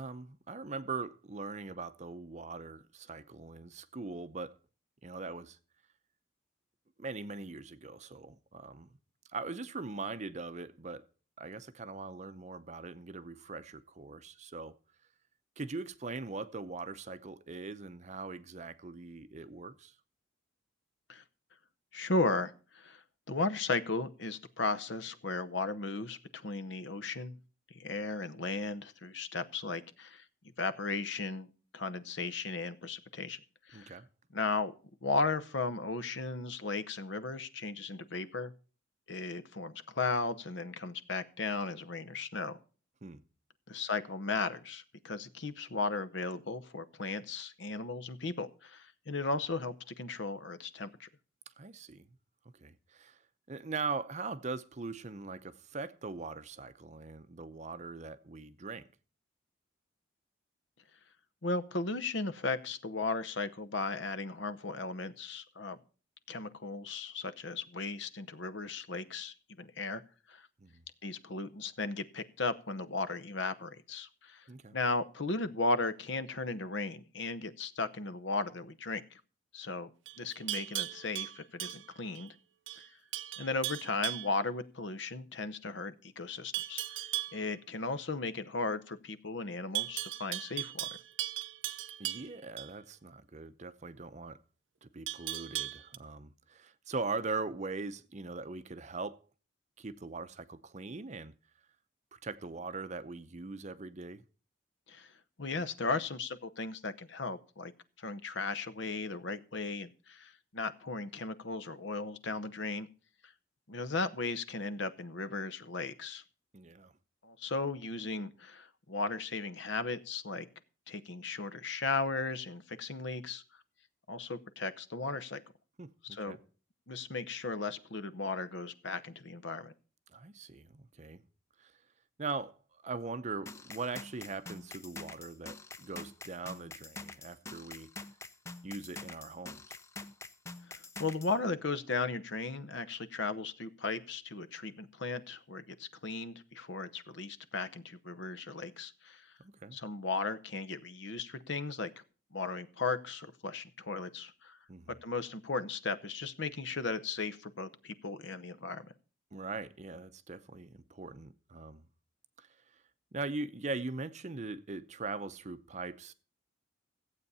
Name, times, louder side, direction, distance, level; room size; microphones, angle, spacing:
voice 1, 0.0-4.5 5.0-5.6 7.0-8.9 9.3-11.0 11.4-14.7 15.6-19.9 33.7-34.1 43.0-43.2 51.6-52.1 52.6-53.2 53.5-58.9 70.6-70.8 74.5-74.8 92.0-94.4 94.8-99.2 99.8-101.3 102.1-104.2 116.5-116.9 125.8-126.4 130.1-131.2 131.6-131.7 132.2-132.6 132.8-137.9 138.6-139.6 149.4-149.8 154.7-154.9 159.3-161.8 162.4-162.5 163.1-166.1, right 3 dB, 35° right, 0.6 m, -41 dB
voice 2, 21.9-27.3 27.7-30.2 30.6-31.5 31.7-33.4 33.7-34.0 34.3-34.7 35.0-38.5 39.1-42.6 43.7-51.1 61.4-65.8 66.3-70.0 70.3-70.5 71.0-74.4 74.7-79.0 79.5-79.9 80.2-82.3 83.4-86.8 87.3-90.9 104.9-105.1 105.4-107.7 108.0-112.9 113.7-116.2 117.2-120.5 120.9-123.4 124.1-125.4 126.0-126.4 126.9-129.7 141.0-149.3 149.7-151.9 152.3-154.6 154.9-158.9, left 3 dB, 65° left, 0.8 m, -36 dB
Livestock farm animals working animals, 80.1-82.3 82.7-82.9 83.1-84.4 86.5-87.4 89.8-92.7 95.1-96.0, right 15 dB, 70° right, 0.7 m, -38 dB
sound 1, 133.5-141.4, left 3 dB, 15° left, 0.5 m, -46 dB
15.0 x 8.2 x 5.5 m
head